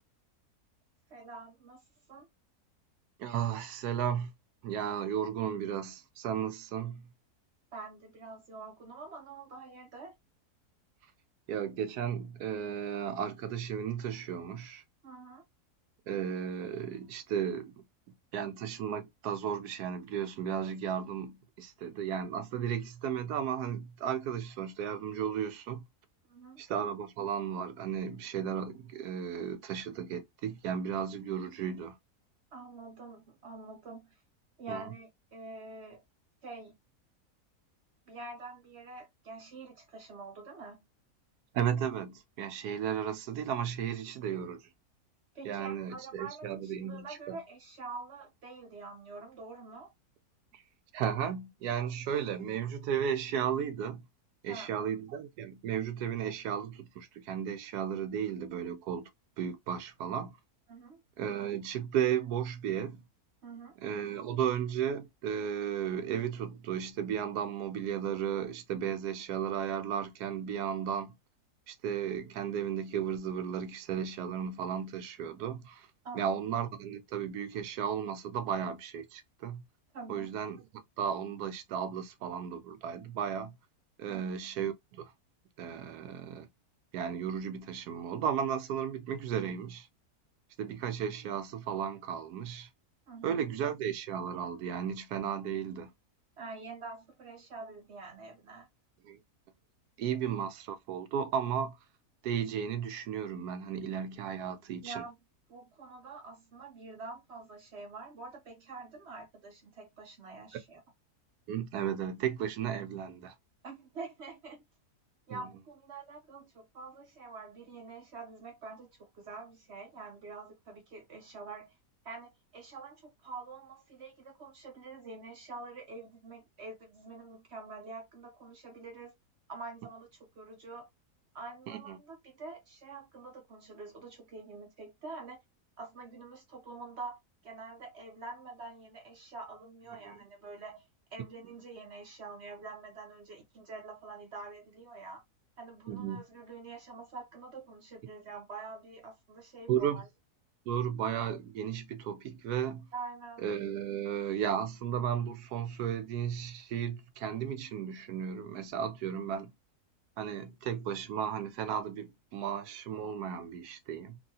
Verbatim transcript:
Selam, nasılsın? Ah, selam. Ya yorgunum biraz. Sen nasılsın? Ben de biraz yorgunum ama ne oldu hayırdır? Ya geçen eee, arkadaş evini taşıyormuş. Hı hı. Eee işte yani taşınmak da zor bir şey yani biliyorsun birazcık yardım istedi. Yani aslında direkt istemedi ama hani arkadaş sonuçta yardımcı oluyorsun. Hı hı. İşte araba falan var. Hani bir şeyler eee, taşıdık ettik. Yani birazcık yorucuydu. Anladım, anladım. Hı. Yani eee, şey bir yerden bir yere, yani şehir içi taşım oldu değil mi? Evet, evet. Yani şehirler arası değil ama şehir içi de yorucu. Peki Yani işte arabayla eşyaları indir taşındığına çıkar. göre eşyalı değil diye anlıyorum, doğru mu? Hı hı. Yani şöyle mevcut evi eşyalıydı. Ha, Eşyalıydı derken mevcut evini eşyalı tutmuştu. Kendi eşyaları değildi böyle koltuk, büyük baş falan. hı hı, Ee, çıktığı ev boş bir ev. hı hı, Ee, o da önce e, evi tuttu. İşte bir yandan mobilyaları, işte beyaz eşyaları ayarlarken bir yandan işte kendi evindeki ıvır zıvırları, kişisel eşyalarını falan taşıyordu. Ya anladım. onlar da hani tabii büyük eşya olmasa da bayağı bir şey çıktı. O Tabii. yüzden hatta onu da işte ablası falan da buradaydı. Bayağı Hı. e, şey oldu. E, yani yorucu bir taşınma oldu ama sanırım bitmek üzereymiş. İşte birkaç eşyası falan kalmış. Hı hı. Öyle güzel de eşyalar aldı yani hiç fena değildi. Ha, yeniden sıfır eşya dizdi yani evine. İyi bir masraf oldu ama değeceğini düşünüyorum ben hani ileriki hayatı için. Ya bu konuda aslında birden fazla şey var. Bu arada bekar değil mi arkadaşın? Tek başına yaşıyor. Hı, evet, evet, tek başına evlendi. Ya bu Hı. konuyla alakalı çok fazla şey var. Bir yeni eşya dizmek bence çok güzel bir şey. Yani birazcık tabii ki eşyalar, yani eşyaların çok pahalı olmasıyla ilgili konuşabiliriz. Yeni eşyaları ev dizmek, evde dizmenin mükemmelliği hakkında konuşabiliriz. Ama aynı zamanda çok yorucu. Aynı Hı hı. zamanda bir de şey hakkında da konuşabiliriz. O da çok ilgimi çekti. Hani aslında günümüz toplumunda genelde evlenmeden yeni eşya alınmıyor ya. Hani böyle evlenince yeni eşya alınıyor. Evlenmeden önce ikinci elle falan idare ediliyor ya. Hani Hı bunun hı. özgürlüğünü yaşaması hakkında da konuşabiliriz. Yani bayağı bir aslında şey bir Doğru, olay. doğru, bayağı geniş bir topik ve Aynen. Ee, ya aslında ben bu son söylediğin şeyi kendim için düşünüyorum. Mesela atıyorum ben hani tek başıma hani fena da bir maaşım olmayan bir işteyim.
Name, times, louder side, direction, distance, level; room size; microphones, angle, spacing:
voice 1, 1.1-1.8 2.1-2.3 7.7-10.1 15.0-15.4 26.3-26.6 32.5-34.2 34.6-36.0 36.4-36.8 38.1-40.8 45.3-49.9 54.5-55.0 60.7-61.0 63.4-63.8 76.0-76.4 79.9-80.3 84.1-84.2 93.1-93.4 96.4-98.7 104.8-105.1 105.5-110.8 113.6-114.6 115.3-121.7 122.0-129.1 129.5-130.9 131.3-135.4 135.8-140.8 141.1-145.2 145.6-150.1 152.9-153.4, right 3 dB, 55° right, 0.8 m, -46 dB
voice 2, 3.2-4.3 4.6-7.0 11.5-14.8 16.1-17.7 18.3-25.8 26.6-32.0 34.7-34.8 41.5-44.6 45.4-47.4 50.5-50.6 50.9-54.0 54.4-59.1 59.4-60.3 61.2-63.0 63.8-71.1 71.7-75.9 76.1-79.6 80.1-80.6 81.0-83.5 84.0-85.1 85.6-86.5 86.9-89.9 90.6-92.7 93.2-95.9 99.0-99.2 100.0-101.8 102.2-105.0 111.5-113.3 115.3-115.4 131.7-132.0 140.0-140.1 145.9-146.2 149.7-150.0 150.7-152.9 153.4-159.5 160.2-164.2, right 8 dB, 80° right, 1.1 m, -34 dB
2.9 x 2.6 x 2.7 m
omnidirectional pair, 1.7 m